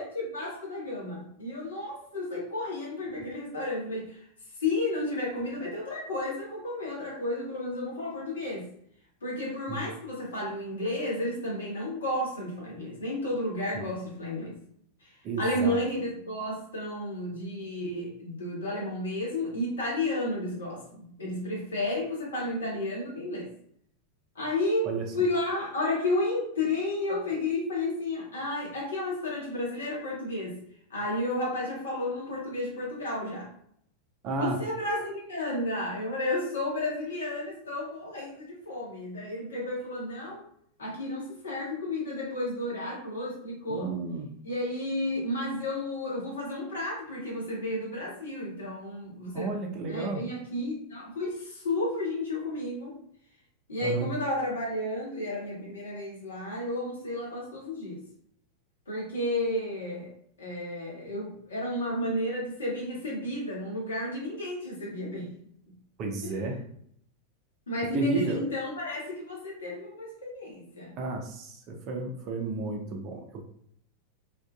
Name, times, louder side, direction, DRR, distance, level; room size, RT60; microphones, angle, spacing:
voice 1, 0.0-4.2 4.6-8.7 9.2-14.5 15.0-15.1 15.4-23.5 24.3-30.6 30.9-33.5 34.4-40.4 40.8-43.9 44.4-53.0 53.7-58.0 58.9-60.1 60.4-65.3 66.2-66.3 67.7-70.9, left 1 dB, 70° left, -4 dB, 1.1 m, -32 dB
voice 2, 15.2-15.8 24.8-25.1 34.2-34.7 43.7-44.3 49.3-50.2 53.8-54.2 66.0-66.7 67.9-68.4 71.0-73.4, right 3 dB, 35° right, 2 dB, 0.5 m, -32 dB
2.5 x 2.4 x 2.3 m, 0.67 s
figure-of-eight pair, 90°, 0 cm